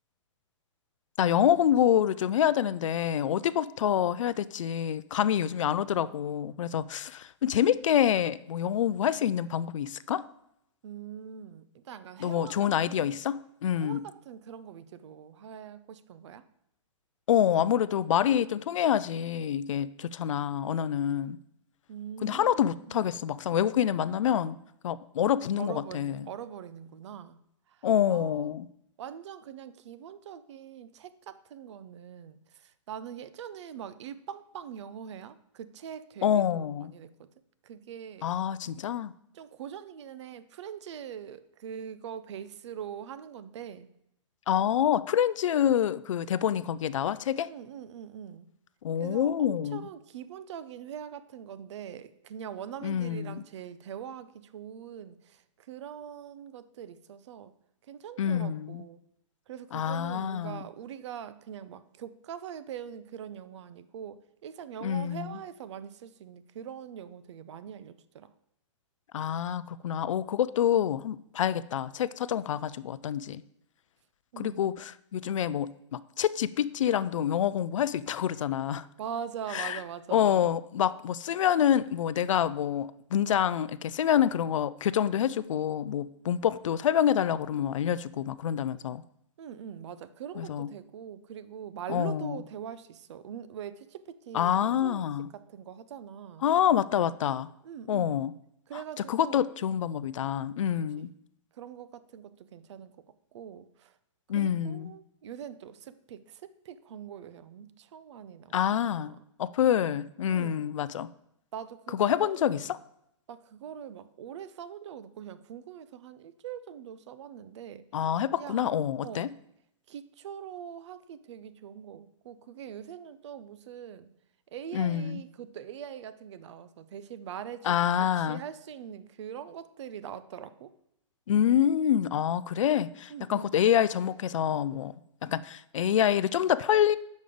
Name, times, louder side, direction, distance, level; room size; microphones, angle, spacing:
voice 1, 1.2-10.2 12.2-14.0 17.3-21.4 22.2-24.6 24.8-26.2 27.8-28.7 36.2-36.9 38.2-39.1 44.5-47.5 48.8-49.8 52.8-53.4 58.2-58.8 59.7-60.6 64.8-65.4 69.1-73.4 74.4-78.8 79.5-79.8 80.1-89.0 90.4-90.7 91.9-92.4 94.3-95.3 96.4-97.5 97.9-98.3 99.1-101.1 104.3-104.9 108.5-109.1 109.4-111.1 111.9-112.8 117.9-119.3 124.7-125.2 127.6-128.4 131.3-134.9 135.2-137.0, left 9 dB, 80° left, 0.4 m, -27 dB
voice 2, 10.8-13.2 13.8-16.4 21.9-23.0 25.6-27.4 27.7-28.5 29.0-37.3 37.6-38.3 38.9-39.0 39.3-43.9 47.5-48.5 49.0-57.5 57.9-59.0 59.5-68.3 74.3-74.7 79.0-80.4 89.4-95.1 95.3-96.4 97.6-98.2 98.7-99.4 101.0-101.1 101.5-102.9 103.3-103.9 104.3-109.2 110.3-110.7 111.5-112.7 113.3-117.8 118.3-118.7 119.0-119.3 119.9-124.1 124.5-130.7 133.1-133.6, right 8 dB, 65° right, 0.6 m, -43 dB
6.7 x 5.2 x 5.1 m
hypercardioid pair, 130°, 16 cm